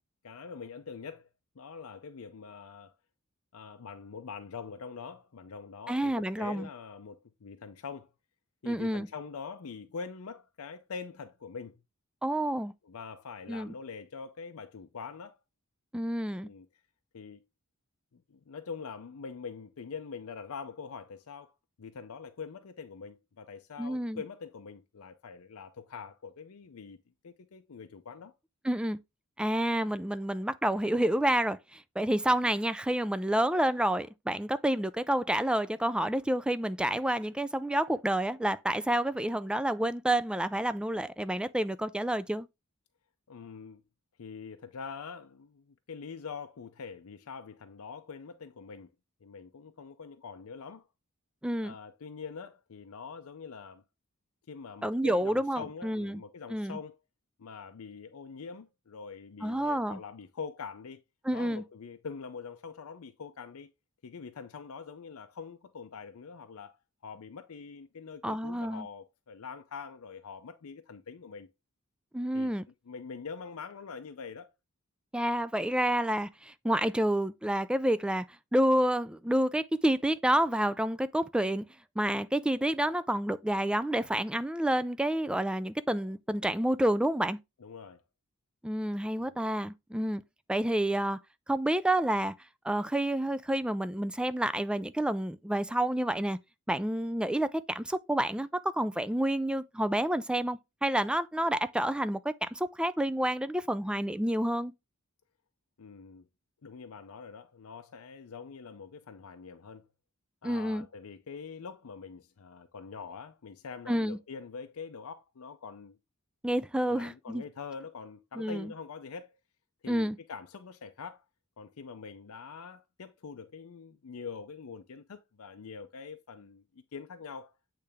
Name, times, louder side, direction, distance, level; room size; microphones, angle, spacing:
voice 1, 0.2-1.3 1.6-2.9 3.5-8.1 8.6-11.8 12.8-15.4 16.4-16.7 17.1-17.4 18.1-21.5 21.8-27.0 27.2-28.3 32.3-32.5 43.3-43.8 44.2-48.9 49.2-50.9 51.6-53.8 54.5-57.0 57.4-61.0 61.3-63.7 64.0-66.8 67.0-71.5 72.3-74.5 87.6-88.0 89.2-89.4 105.8-106.3 106.6-109.8 110.4-116.0 116.9-119.3 119.8-121.2 121.6-127.6, left 5 dB, 75° left, 0.5 m, -44 dB
voice 2, 5.9-6.7 8.7-9.1 12.2-12.7 13.5-13.7 15.9-16.5 23.8-24.2 28.7-29.0 29.4-42.5 51.4-51.7 54.8-56.2 56.5-56.8 59.4-60.0 61.2-61.6 68.2-68.9 72.1-72.6 75.1-78.2 78.5-81.6 82.0-87.4 88.6-90.2 90.5-91.2 91.5-92.3 92.6-96.4 96.7-104.7 110.4-110.9 113.9-114.2 116.4-117.4 118.4-118.7 119.9-120.2, right 1 dB, 5° right, 0.3 m, -29 dB
8.4 x 3.3 x 3.5 m
head